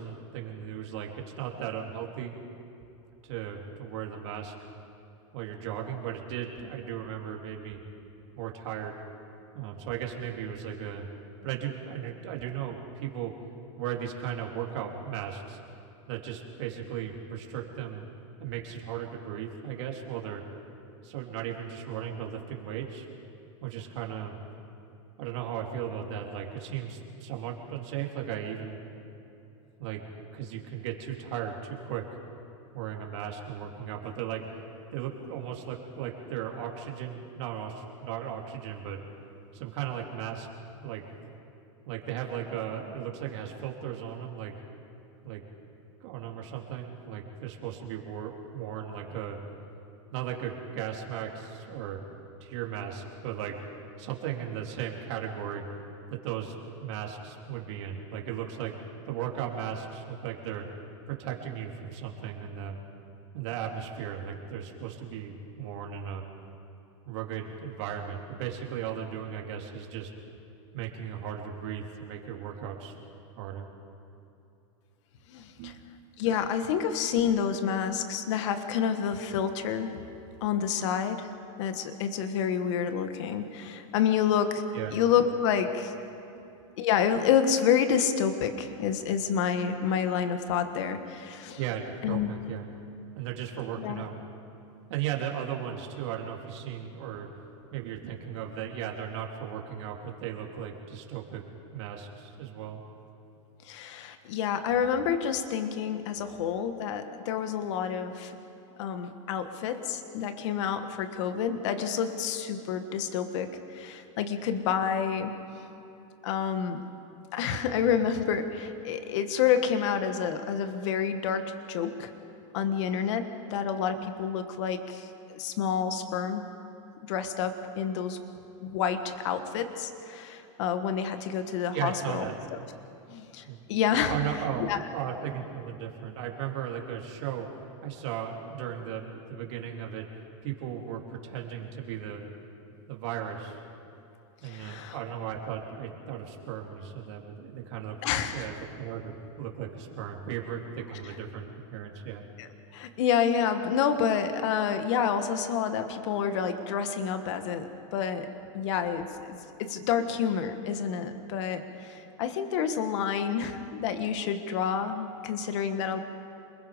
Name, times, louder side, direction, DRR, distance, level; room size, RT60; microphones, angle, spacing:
voice 1, 0.0-2.3 3.2-4.5 5.3-7.8 8.3-9.0 9.5-11.1 11.4-13.3 13.8-15.6 16.1-18.0 18.4-20.4 21.0-23.1 23.6-24.3 25.2-28.8 29.8-30.0 30.3-32.1 32.7-34.5 34.9-39.0 39.5-40.5 40.8-41.0 41.8-44.5 45.2-45.4 46.0-49.4 50.1-52.0 52.4-53.6 54.0-55.6 56.1-56.5 56.8-58.7 59.0-60.7 61.1-62.8 63.3-66.2 67.0-70.1 70.7-72.9 73.4-73.7 75.6-75.8 84.7-84.9 86.3-86.5 91.6-92.7 93.2-94.2 94.9-97.3 97.7-101.4 101.7-102.8 131.7-132.4 133.4-133.6 134.1-134.7 134.9-140.1 140.4-142.2 142.9-143.6 144.4-152.2 158.6-158.7 160.0-160.1, right 9 dB, 65° right, 0 dB, 3.3 m, -36 dB
voice 2, 75.3-75.7 76.2-80.0 80.4-81.3 81.6-84.6 84.9-85.9 86.8-91.6 92.0-92.3 93.8-94.1 103.6-108.4 108.8-115.7 116.2-116.8 117.3-122.1 122.5-126.5 127.0-128.2 128.6-132.3 133.1-134.1 134.6-134.8 144.4-145.0 148.0-148.5 152.4-158.3 158.5-166.0, left 8 dB, 65° left, 8 dB, 1.6 m, -29 dB
28.0 x 21.5 x 5.2 m, 2.8 s
supercardioid pair, 130°, 16 cm